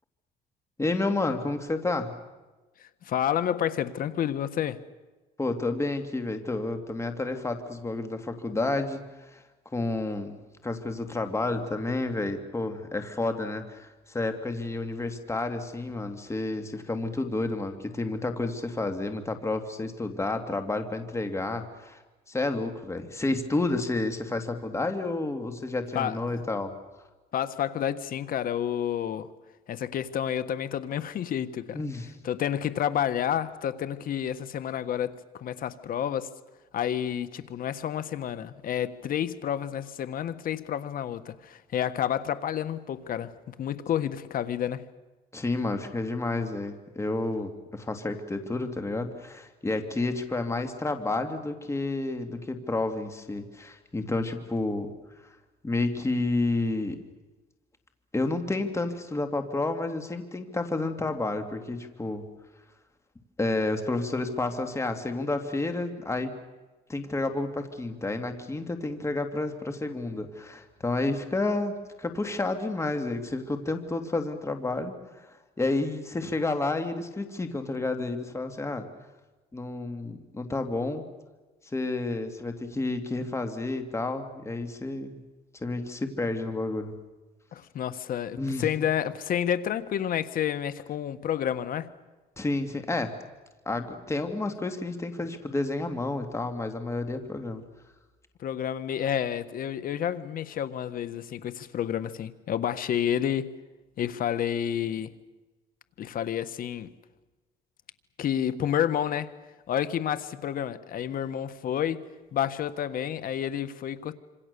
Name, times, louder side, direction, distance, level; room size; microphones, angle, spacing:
voice 1, 0.8-2.2 5.4-9.4 9.7-10.4 10.6-26.7 31.7-32.1 45.3-54.9 55.2-55.3 55.6-57.0 58.1-62.2 63.4-66.3 66.9-78.8 79.5-81.0 81.6-85.2 85.6-86.9 88.4-88.7 92.4-93.2 93.7-97.6, left 2 dB, 15° left, 2.7 m, -30 dB
voice 2, 2.8-4.8 25.9-26.2 27.3-29.3 29.7-31.8 32.2-36.3 36.7-44.8 87.5-91.9 98.4-103.5 104.0-105.1 106.0-106.9 108.2-109.3 109.7-112.0 112.3-114.1, left 10 dB, 55° left, 1.6 m, -30 dB
27.0 x 26.5 x 7.0 m
cardioid pair, 110°, 17 cm